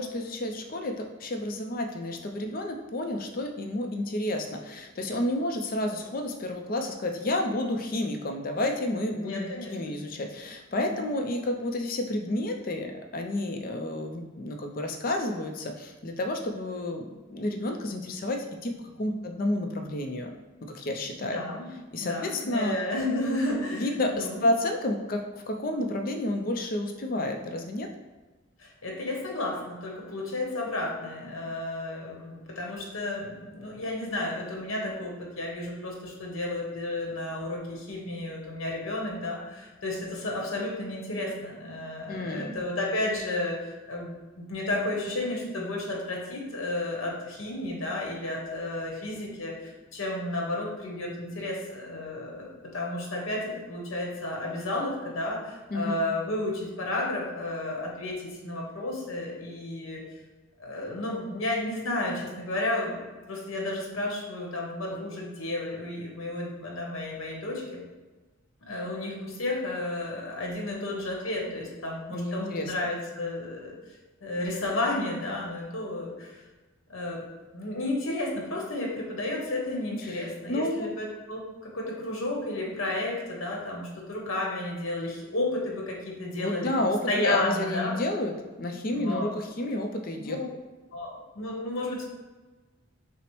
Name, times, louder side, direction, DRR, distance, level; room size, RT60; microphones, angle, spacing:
voice 1, 0.0-18.7 19.0-20.3 20.7-21.4 21.9-22.7 23.7-27.9 42.1-42.5 55.7-56.0 72.1-72.7 80.0-80.9 86.4-88.3 88.6-90.4, left 1 dB, 45° left, 4 dB, 0.4 m, -30 dB
voice 2, 9.2-10.0 10.8-11.1 21.2-21.7 22.0-24.4 28.6-60.0 60.6-67.8 68.7-73.8 74.2-76.4 76.9-77.2 77.5-86.7 87.1-88.0 88.9-89.3 90.2-90.4 90.9-92.0, left 2 dB, 85° left, -2 dB, 0.9 m, -32 dB
5.8 x 2.0 x 3.1 m, 1.2 s
head